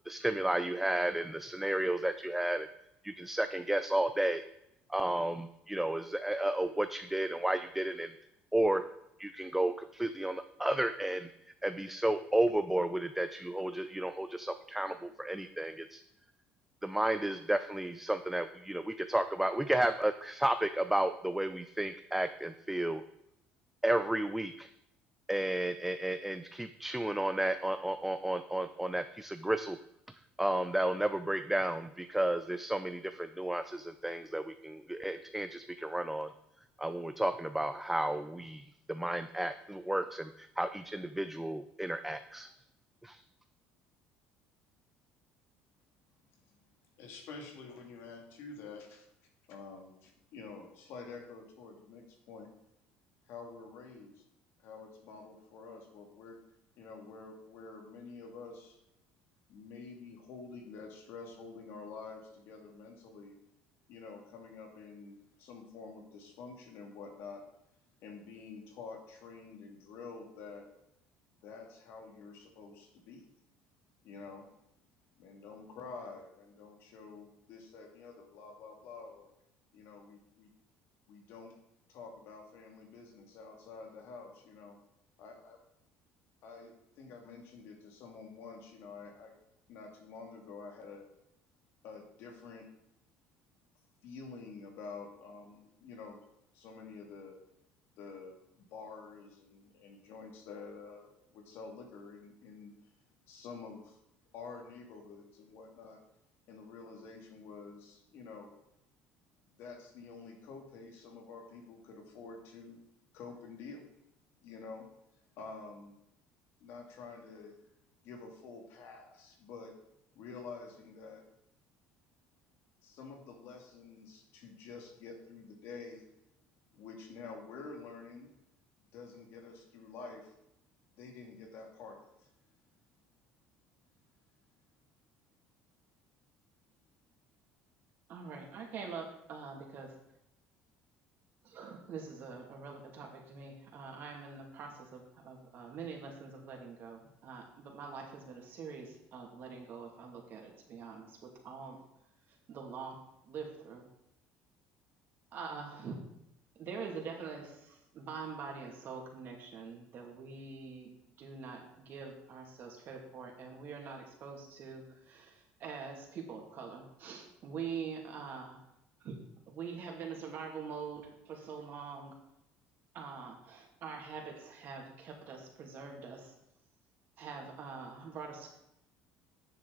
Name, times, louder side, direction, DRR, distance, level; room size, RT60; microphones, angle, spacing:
voice 1, 0.0-2.7 3.0-4.4 4.9-8.1 8.5-8.8 9.2-11.3 11.6-16.0 16.8-23.0 23.8-24.7 25.3-29.8 30.4-36.3 36.8-42.5 43.0-43.2, right 1 dB, 5° right, 10 dB, 0.4 m, -32 dB
voice 2, 47.0-49.1 49.5-52.5 53.3-54.2 54.6-56.4 56.8-58.8 59.5-63.4 63.9-67.4 68.0-70.7 71.4-73.3 74.0-74.5 75.2-79.3 79.7-80.5 81.1-81.5 81.9-84.8 85.2-85.6 86.4-89.3 89.7-91.1 91.8-92.6 94.0-96.2 96.5-97.4 98.0-102.9 103.3-104.0 104.3-106.0 106.5-108.5 109.5-112.8 113.1-113.8 114.4-114.9 115.4-116.0 116.6-117.5 118.0-119.7 120.1-121.2 122.8-126.1 126.7-128.3 128.9-130.3 131.0-132.3, left 4 dB, 70° left, 2 dB, 2.3 m, -49 dB
voice 3, 138.1-139.9 141.4-151.8 152.5-152.9 153.2-153.9 155.3-156.0 156.6-160.9 161.2-168.6 169.0-169.2 169.5-172.1 172.9-176.3 177.2-178.5, right 5 dB, 55° right, 1 dB, 2.4 m, -44 dB
9.9 x 7.0 x 4.0 m, 0.82 s
cardioid pair, 110°, 4 cm